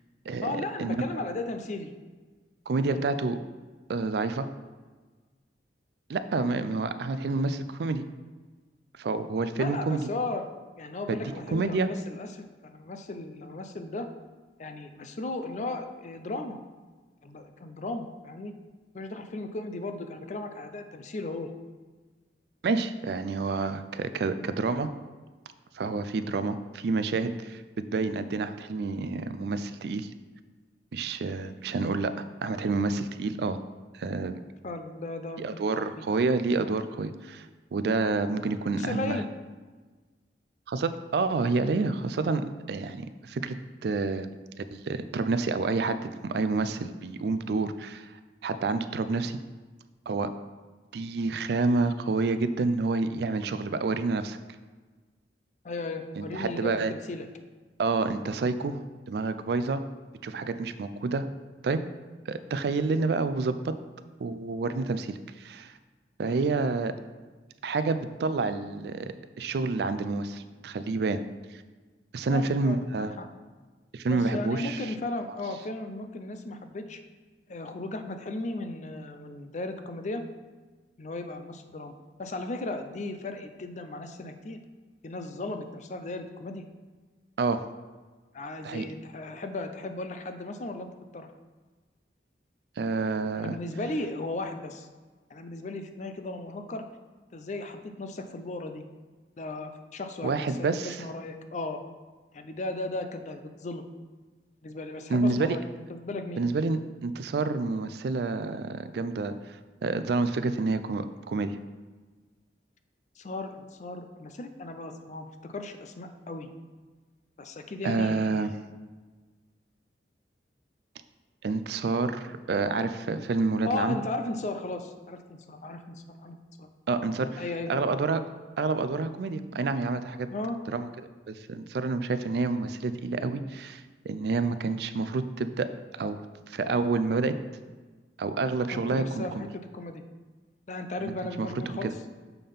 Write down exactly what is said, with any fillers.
اه آه، لا، انا بتكلم على اداء تمثيلي. الكوميديا بتاعته آه، ضعيفة. لا، ما ما هو أحمد حلمي ممثل كوميدي، فهو الفيلم لا بس كوميدي، هو يعني هو بيقول لك فدي على فيلم، انا كوميديا. بمثل اسف انا بمثل انا بمثل ده، يعني مثله اللي هو آه، دراما. كان كان دراما، فاهمني؟ مش داخل فيلم كوميدي برضه، كان بكلمك على اداء التمثيل هو. ماشي، يعني هو ك ك كدراما، فهو في دراما، في مشاهد بتبين قد ايه احمد حلمي ممثل تقيل. مش مش هنقول لا، احمد حلمي ممثل تقيل، اه. آه، فعلا ده ده ليه متفق معاك ادوار فيه. قويه، ليه ادوار قويه، وده ممكن يكون بس اهم. قليله. خاصه اه هي قليله، خاصه يعني فكره آه، الاضطراب النفسي، او اي حد، اي ممثل بيقوم بدور حتى عنده اضطراب نفسي، هو دي خامه قويه جدا ان هو يعمل شغل بقى ورينا نفسك. ايوه ايوه، ان حد وريني وريني بقى، تمثيلك. اه انت سايكو، دماغك بايظه، بتشوف حاجات مش موجوده، طيب آه، تخيل لنا بقى وظبط وورينا تمثيلك. فهي حاجه بتطلع ال- الشغل اللي عند الممثل، تخليه يبان. بس انا فعلا الفيلم فعلا معاك آه، حق. الفيلم ما بس يعني ممكن بحبوش. فعلا اه فعلا ممكن الناس ما حبتش آه، خروج احمد حلمي من آه، من دايره الكوميديا، ان هو يبقى ممثل دراما. بس على فكره دي فرقت جدا مع ناس تانية كتير. في ناس ظلمت نفسها في دايره الكوميديا. اه، ع- ده زي حقيقي. تحب تحب اقول لك حد مثلا ولا انت تقترح؟ انا آه بالنسبه لي هو واحد بس. انا بالنسبه لي في دماغي كده لما بفكر، انت ازاي حطيت نفسك في البؤره دي؟ ده شخص واحد واحد بس، احب بس. اسمع رايك اه. يعني ده ده ده كان بيتظلم بالنسبه لي، بس احب بالنسبه اسمع لي رايك. انت في بالك مين؟ بالنسبه لي انتصار ممثله جامده، آه، اتظلمت فكره ان هي كوم- كوميديا. انتصار انتصار مسيرك، انا بس ما بفتكرش الاسماء قوي، بس اكيد يعني. آه انتصار، آه عارف فيلم ولاد اه العم؟ انت عارف انتصار، خلاص عرفت انتصار، عارف انتصار، عارف انتصار. اه، انتصار ايوه ايوه اغلب افتكرت. ادوارها اغلب ادوارها كوميديا، اي نعم هي عملت حاجات اه دراما كده، بس انتصار انا مش شايف ان هي ممثله تقيله قوي، ان هي ما كانش المفروض تبدا، او في اول ما بدات، او اغلب شغلها تحط يكون نفسها في كوميدي. حته الكوميديا. لا انت عارف ما بقى، انا كانش المفروض ممكن تكون كده. خالص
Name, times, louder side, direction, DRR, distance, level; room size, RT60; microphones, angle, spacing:
voice 1, 0.4-1.9 2.9-3.1 9.6-10.5 10.8-14.1 14.6-16.6 17.2-18.5 18.9-21.5 34.6-35.4 35.7-36.0 38.7-39.3 55.6-57.3 66.2-66.4 72.3-73.3 74.1-77.0 77.5-80.2 81.0-81.9 82.2-84.6 85.0-86.7 88.3-91.3 93.4-94.9 95.3-96.8 97.3-98.8 99.4-101.8 102.3-103.8 104.6-105.6 105.9-106.4 113.2-116.5 117.4-118.6 123.6-126.7 127.4-127.7 130.3-130.6 138.7-140.0 140.7-142.0, left 2 dB, 40° left, 8 dB, 0.5 m, -36 dB
voice 2, 2.7-3.4 3.9-4.5 6.1-8.1 9.0-10.0 11.1-11.9 22.6-24.9 25.7-30.1 30.9-32.1 32.4-33.6 33.9-34.4 35.4-37.5 37.7-39.2 40.7-43.6 43.8-44.3 44.7-48.1 48.4-49.4 50.1-50.3 50.9-54.4 56.2-56.9 57.8-58.8 59.1-59.8 60.2-61.3 61.6-61.8 62.3-63.7 64.2-65.7 66.2-66.9 67.6-71.2 71.5-71.6 72.1-73.1 73.9-74.9 87.4-87.6 88.6-88.8 92.8-93.6 100.2-101.0 105.1-105.6 106.4-109.3 109.8-111.6 117.8-118.5 121.4-124.0 126.9-127.4 127.7-128.2 128.6-130.3 130.7-130.9 131.3-135.7 136.0-137.3 138.2-139.5 141.0-141.1 141.4-141.5 141.8-141.9, right 3 dB, 65° right, 11 dB, 0.4 m, -28 dB
6.9 x 3.7 x 5.5 m, 1.3 s
head